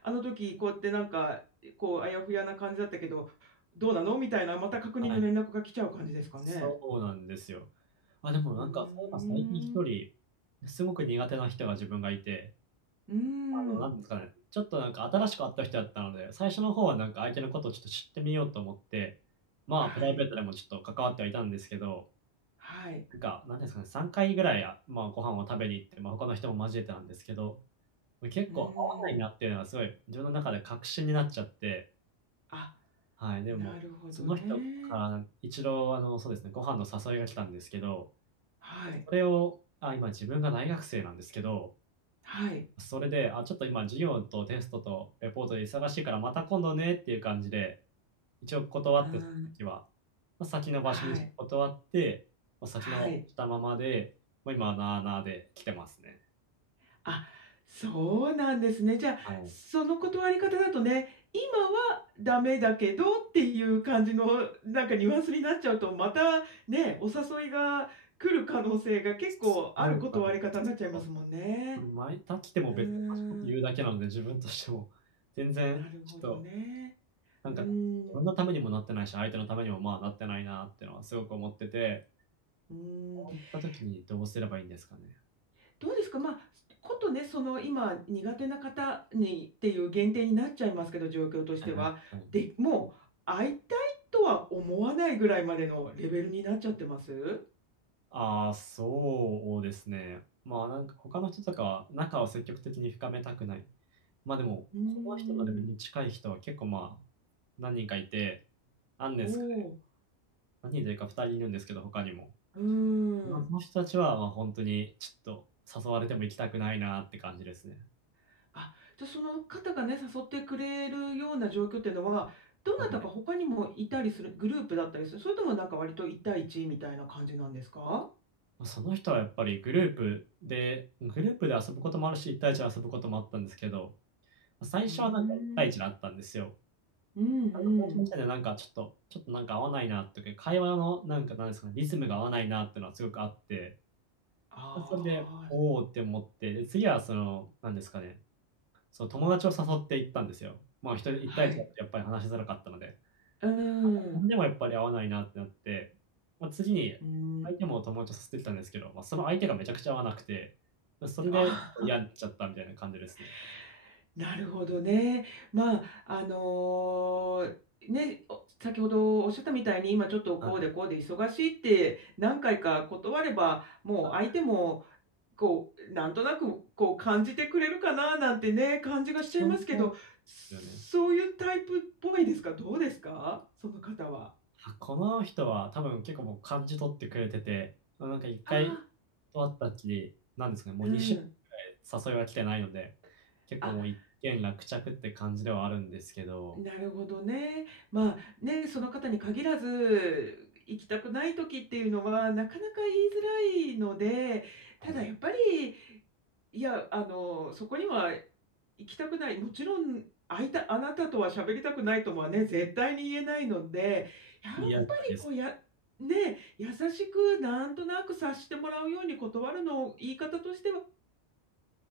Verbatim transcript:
あの時こうやってなんか、こう、あやふやな感じだったけど、どうなのみたいな、また確認はい。の連絡が来ちゃう感じですかね？そうなんですよ。あ、でもうなんか、そういえば最近ひーん。とり、すごく苦手な人が自分がいて、うーあの、なんん。ですかね、ちょっとなんか新しく会った人だったので、最初の方はなんか相手のことをちょっと知ってみようと思って、まあ、プライベーはい。トでもちょっと関わってはいたんですけど、はい。なんか、なんですかね、さんかいぐらい、あ、まあ、ご飯を食べに行って、ま、他の人も交えてなんですけど、ま、結う構合わないーん。なっていうのはすごい自分の中で確信になっちゃって、あ、はい、でも、なるほどその人かね。ら一度あの、そうですね、ご飯の誘いが来たんですけど、で、そはい。れを、あ、今自分が大学生なんですけど、はい。それで、あ、ちょっと今授業とテストとレポートで忙しいからまた今度ねっていう感じで、一応断うってそのーん。時は。ま、先延ばしにしてはい。断って、ま、先延ばはい。したままで、ま、今はなあなあで来てますね。あ、そうなんですね。じゃあ、はい。その断り方だとね、今はダメだけどっていう感じのなんかニュアンスになっちゃうと、またね、お誘いが来る可能性が結構あるそうなん断り方になっちゃいますもんね。また来てうも別に同じことーん。言うだけなので、自分としても、全然なるほどちょっと、ね。うなんか、自分ーん。のためにもなってないし、相手のためにも、まあ、なってないなってのはすごく思ってて、うーん。そういった時にどうすればいいんですかね？どうですか、まあ、ことね、その今苦手な方にっていう限定になっちゃいますけど、状況としはいはいては。はい。で、もう会いたいとは思わないぐらいまでのレベルになっちゃってます？ああ、そうですね。まあ、なんか他の人とかは仲を積極的に深めたくない。ま、でも、うーこの人のレベルん。に近い人は結構、まあ、何人かいて、なんおですかね、お。何人というかふたりいるんですけど、他にも。うーま、そん。の人たちは、ま、ほんとにちょっと誘われても行きたくないなって感じですね。あ、じゃ、その方がね、誘ってくれるような状況っていうのは、どなたかはい。他にもいたりするグループだったりする？それともなんか割といったいいちみたいな感じなんですか？ま、その人はやっぱりグループでグループで遊ぶこともあるし、いったいいちで遊ぶこともあったんですけど、ま、最うー初はなんかいったいいちん。だったんですよ。うんなんか最初のうん。時点でなんかちょっとちょっとなんか合わないなとか、会話のなんかなんですかね、リズムが合わないなってのはすごくあって、ま、それで、ああ。おおって思って、で、次はその、なんですかね、その友達を誘って行ったんですよ。まあ、ひとりいったいいちだとはい。やっぱり話しづらかったので。うーん。でもやっぱり合わないなってなって、ま、次にうーん。相手も友達を誘ってきたんですけど、ま、その相手がめちゃくちゃ合わなくて、ま、それでああ。嫌んっちゃったみたいな感じですね。なるほどね。まあ、あの、ね、お先ほどおっしゃったみたいに、今ちょっとこうはい。でこうで忙しいって何回か断れば、もう相手もこう、なんとなくこう感じてくれるかななんてね、感じがしちゃいそうますけど、すよね。そういうタイプっぽいですか？どうですか？その方は。は、この人は多分結構もう感じ取ってくれてて、ま、なんかいっかいああ。断ったっきり、なんですかね、もううにしゅぐん。らい誘いは来てないので、結構あ。もう一件落着って感じではあるんですけど。なるほどね。まあ、ね、その方に限らず、行きたくない時っていうのはなかなか言いづらいので、たはい。だやっぱり、いや、あの、そこには行きたくない、もちろん、あいたあなたとは喋りたくないとはね、絶対に言えないので、やっぱ嫌です。りこう、やね、優しくなんとなく察してもらうように断るの言い方としては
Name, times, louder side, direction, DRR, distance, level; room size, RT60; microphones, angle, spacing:
voice 1, 0.0-3.2 3.7-6.7 8.5-9.8 13.1-13.9 19.8-20.2 22.6-23.0 28.5-29.2 32.5-32.7 33.5-35.0 38.6-39.0 42.2-42.6 49.0-49.5 50.9-51.2 52.8-53.2 57.0-71.8 72.7-73.6 75.7-76.9 77.5-78.2 82.7-83.7 85.8-86.3 86.8-92.9 93.3-97.4 104.7-105.7 109.2-109.7 112.5-113.5 118.5-128.0 134.9-135.7 137.1-138.0 144.5-145.5 151.3-151.6 153.4-154.2 157.0-157.5 161.3-161.9 163.2-167.5 167.8-168.1 168.6-175.0 175.4-180.1 180.4-184.3 188.5-188.8 190.8-191.2 193.6-193.7 196.5-200.3 200.7-206.0 206.5-208.2 209.0-210.0 210.3-215.5 216.0-220.8, right 3 dB, 15° right, -1 dB, 0.6 m, -32 dB
voice 2, 6.5-7.7 8.2-10.1 10.6-12.5 13.5-14.3 14.5-19.1 19.7-22.0 23.1-27.6 28.2-31.8 33.2-33.8 34.2-34.6 34.9-38.0 39.1-39.5 39.8-41.7 42.8-47.7 48.4-49.1 49.6-49.8 50.4-52.2 52.6-53.1 53.4-54.1 54.5-56.2 59.2-59.5 69.8-70.0 71.8-74.8 75.4-75.9 76.2-76.4 77.4-77.6 78.1-82.0 83.2-85.1 91.6-91.8 92.1-92.3 98.1-100.2 100.5-103.7 104.3-104.6 105.0-107.0 107.6-108.4 109.0-109.4 110.6-112.3 113.2-115.4 115.7-117.8 122.9-123.0 128.6-133.9 134.6-136.5 137.5-143.7 144.9-145.2 145.5-148.1 149.0-150.6 150.8-152.9 154.1-155.8 156.4-157.0 157.4-160.5 161.0-163.3 170.4-170.7 179.4-179.9 180.5-180.8 184.6-187.7 188.0-188.8 189.3-190.1 190.4-191.1 191.5-192.9 193.5-193.9 194.2-196.6 204.8-205.0 214.6-215.2, right 5 dB, 75° right, 4 dB, 0.9 m, -33 dB
3.2 x 2.0 x 3.3 m, 0.31 s
omnidirectional pair, 1.2 m